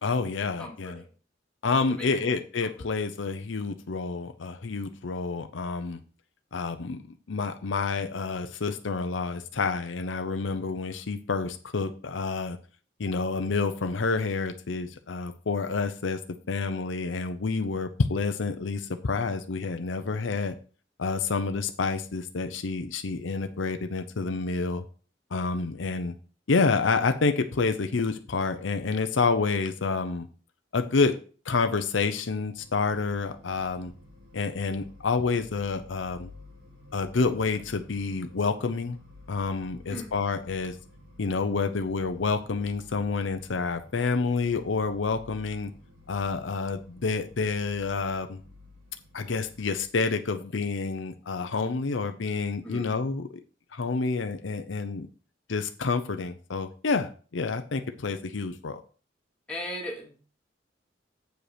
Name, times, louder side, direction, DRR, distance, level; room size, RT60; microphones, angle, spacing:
voice 1, 0.0-1.0 1.6-6.0 6.5-7.0 7.3-12.6 13.0-16.2 16.5-20.5 21.0-24.8 25.3-26.1 26.5-30.3 30.7-31.2 31.5-33.9 34.3-36.3 36.9-39.0 39.3-40.8 41.2-45.7 46.1-48.4 49.1-53.4 53.7-55.1 55.5-58.8, left 4 dB, 80° left, 8 dB, 0.7 m, -28 dB
voice 2, 0.6-1.1 2.0-2.3 2.6-2.9 39.8-40.1 52.6-52.9 59.5-60.2, left 1 dB, 5° left, -1 dB, 2.1 m, -38 dB
sound 1, 32.6-49.8, left 2 dB, 90° right, 2.9 m, -52 dB
7.8 x 5.0 x 5.0 m, 0.39 s
head